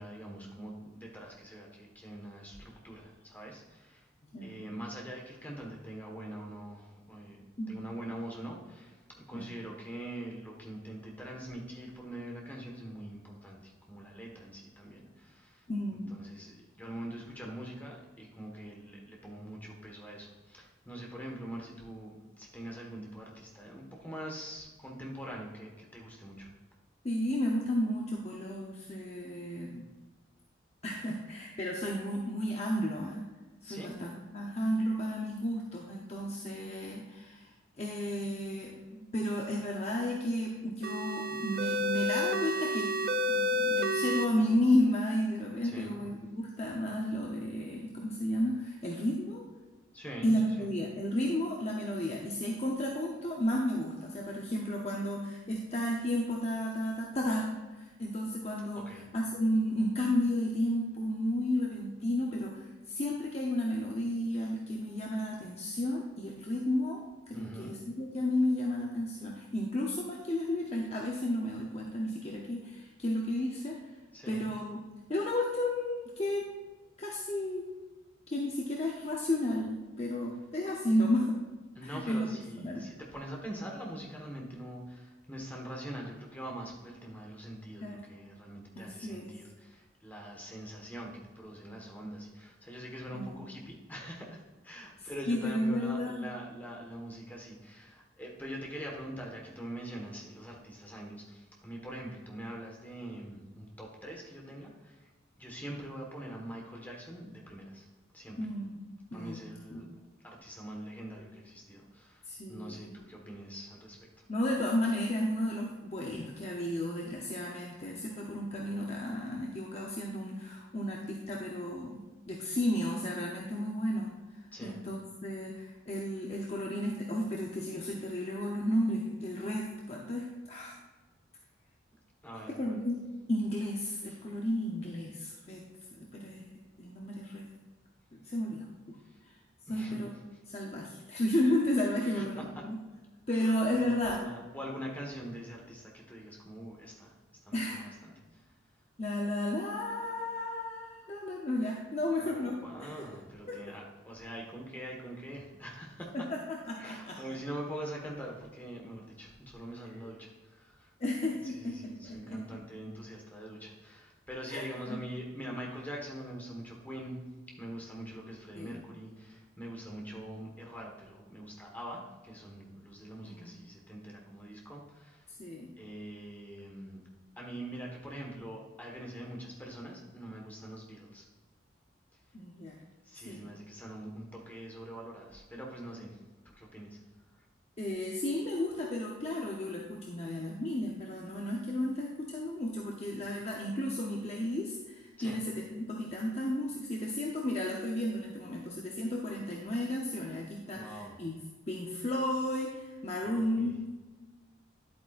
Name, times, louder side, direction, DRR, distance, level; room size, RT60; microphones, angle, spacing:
voice 1, 0.0-4.1 4.4-15.7 16.1-26.5 33.7-33.9 45.6-46.0 49.9-50.7 58.8-59.1 67.3-67.7 74.1-74.5 81.7-105.1 105.4-107.9 108.1-108.4 109.1-109.8 110.2-114.3 124.5-124.8 132.2-132.8 139.0-139.2 139.7-140.0 142.0-142.6 143.3-147.1 147.4-148.5 152.2-156.2 156.8-160.9 161.4-167.2 167.5-175.3 175.8-177.0 177.4-181.2 183.0-186.2 186.4-187.0 195.2-195.4 200.7-201.2 203.2-203.8, right 1 dB, 10° left, -1 dB, 1.5 m, -44 dB
voice 2, 15.7-16.2 27.0-29.9 30.8-33.2 33.6-42.9 43.3-49.4 50.2-58.8 59.1-73.8 74.3-74.8 75.1-76.5 77.0-77.7 78.3-81.4 81.8-82.3 82.5-82.9 87.8-88.0 88.8-89.3 93.1-93.4 95.3-96.3 108.4-108.8 109.1-109.9 112.2-112.9 114.3-122.0 122.3-130.8 132.5-133.0 133.3-135.6 135.9-136.4 136.8-137.5 138.1-139.0 139.2-139.4 139.7-140.1 140.5-142.8 143.3-144.2 147.5-147.8 149.0-152.9 153.5-153.6 156.1-156.4 156.7-157.2 161.0-162.4 164.5-165.0 168.5-168.8 173.2-173.5 175.4-175.7 182.3-182.8 183.3-183.5 187.8-201.4 201.7-203.9, left 1 dB, 35° left, -1 dB, 0.8 m, -33 dB
sound 1, 40.8-44.3, left 1 dB, 50° right, 0.5 m, -30 dB
10.5 x 8.3 x 2.5 m, 1.2 s
head